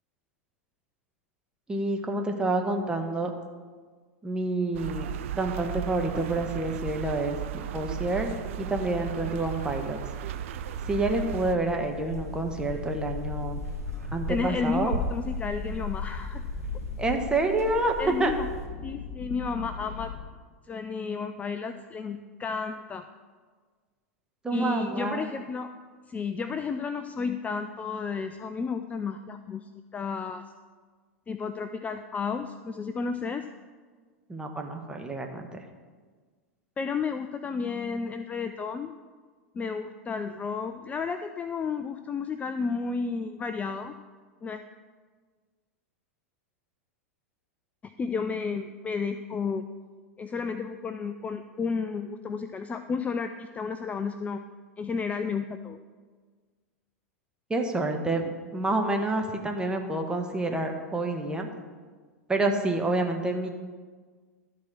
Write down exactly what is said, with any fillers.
Y como te estaba contando, mi cantante favorito, por así decirlo, es Hozier y también Twenty One Pilots. Sí, ya les pude ver a ellos en un concierto el año Tenés el mismo antepasado. gusto musical que mi mamá. ¿En serio? El mismo. Sí, sí, mi mamá ama Twenty One Pilots, le encanta. Tu Y yo, mamá. por ejemplo, sí, yo, por ejemplo, no soy tanto de eso. A mí me gustan más las músicas tipo Tropical House, no sé si conoces, No conozco legalmente. pero me gusta también el reggaetón, me gusta el rock. La verdad que tengo un gusto musical muy variado. No es que yo me, me dejo eh, solamente con, con un gusto musical, o sea, un solo artista, una sola banda, sino en general me gusta todo. Qué suerte. Más o menos así también me puedo considerar hoy día. Pero sí, obviamente mi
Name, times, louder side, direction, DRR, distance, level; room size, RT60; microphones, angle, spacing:
voice 1, 1.7-3.3 4.2-8.3 8.6-10.0 10.8-13.6 14.1-14.9 17.0-18.3 24.4-25.3 34.3-35.5 57.5-61.5 62.3-63.5, right 2 dB, 10° right, 3 dB, 1.3 m, -28 dB
sound 1, 4.7-11.6, right 12 dB, 60° right, 0.5 m, -35 dB
sound 2, 8.9-18.7, left 1 dB, 85° right, 1.5 m, -37 dB
Anger Progression, 10.7-11.4 12.3-14.4 15.3-17.4 18.3-20.2, left 8 dB, 35° left, 2.9 m, -41 dB
voice 2, 14.3-16.4 18.0-18.5 18.8-20.1 20.7-23.0 24.5-25.7 26.1-30.4 31.3-33.5 36.8-38.9 39.5-43.9 44.4-44.6 47.8-49.7 50.2-54.4 54.8-55.8, left 5 dB, 20° left, 9 dB, 0.4 m, -32 dB
12.5 x 4.3 x 6.1 m, 1.5 s
figure-of-eight pair, 95°, 8 cm